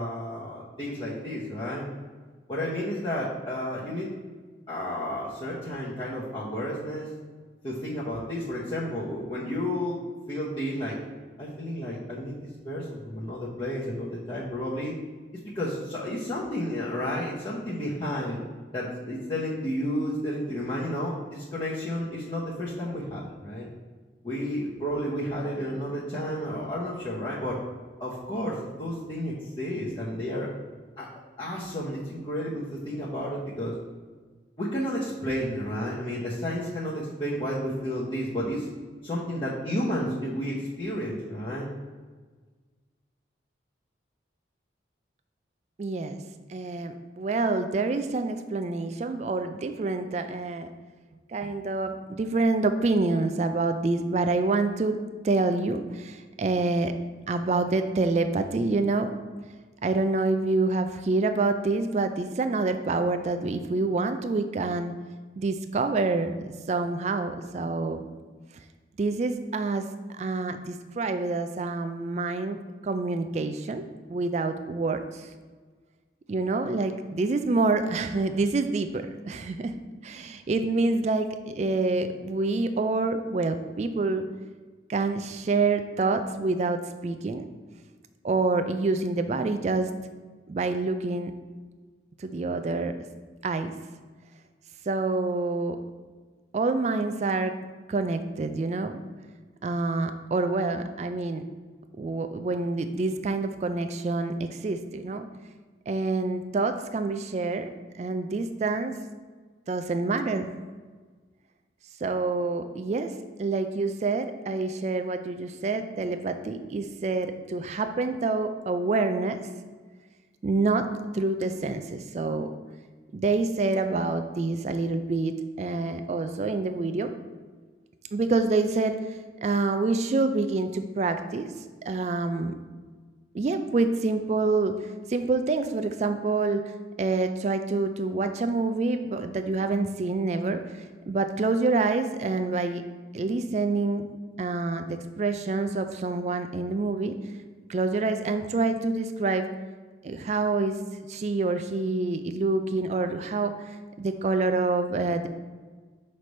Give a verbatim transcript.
uh, things like this, right? What I mean is that uh, you need a certain kind of awareness to think about this. For example, when you feel this, like I'm feeling like I meet this person from another place another time, probably it's because so- it's something, uh, right? It's something behind that it's telling to you, it's telling to your mind, you know, this connection is not the first time we have it, right? We probably we had it another time, or I'm not sure, right? But of course, those things exist and they are a- awesome. It's incredible to think about it because we cannot explain, right? I mean, the science cannot explain why we feel this, but it's something that humans we experience, right? Yes. Um, well, there is an explanation or different uh, kind of different opinions about this, but I want to tell you uh, about the telepathy. You know, I don't know if you have heard about this, but it's another power that we, if we want, we can discover somehow. So this is as uh, described as a mind communication without words. You know, like this is more, this is deeper. It means like uh, we or well, people can share thoughts without speaking or using the body just by looking to the other's eyes. So all minds are connected, you know, uh, or well, I mean, w- when th- this kind of connection exists, you know, and thoughts can be shared, and distance doesn't matter. So, yes, like you said, I share what you just said. Telepathy is said to happen through awareness, not through the senses. So, they said about this a little bit uh, also in the video because they said uh, we should begin to practice. Um, yeah, with simple simple things. For example, uh, try to to watch a movie but that you haven't seen never, but close your eyes and by listening uh, the expressions of someone in the movie, close your eyes and try to describe how is she or he looking or how the color of uh,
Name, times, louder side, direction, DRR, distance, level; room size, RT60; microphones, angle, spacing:
voice 1, 0.0-1.9 2.5-4.1 4.7-7.1 7.6-10.0 10.3-11.0 11.4-12.3 12.6-14.9 15.5-18.4 18.7-23.7 24.2-27.6 28.0-30.5 31.0-31.1 31.4-33.7 34.6-38.7 39.0-41.7, equal, 25° left, -8 dB, 0.8 m, -31 dB
voice 2, 45.8-46.2 46.5-50.7 51.3-55.0 55.2-56.9 57.3-59.2 59.8-64.9 65.4-66.3 66.7-68.1 69.0-69.9 70.2-72.6 72.8-75.3 76.3-79.7 80.0-84.3 84.9-87.5 88.2-89.9 90.5-91.3 92.2-92.9 93.4-93.7 94.9-95.8 96.5-97.5 97.9-99.0 99.6-101.4 102.0-105.3 105.9-107.7 108.0-108.9 109.7-110.5 112.0-113.1 113.4-119.5 120.4-120.9 121.1-122.5 123.1-127.1 128.1-131.5 131.8-132.5 133.3-136.7 137.0-142.8 143.1-147.1 147.7-149.5 150.0-150.8 151.1-155.3, right 3 dB, 40° right, 8 dB, 0.3 m, -27 dB
5.8 x 3.2 x 5.2 m, 1.4 s
head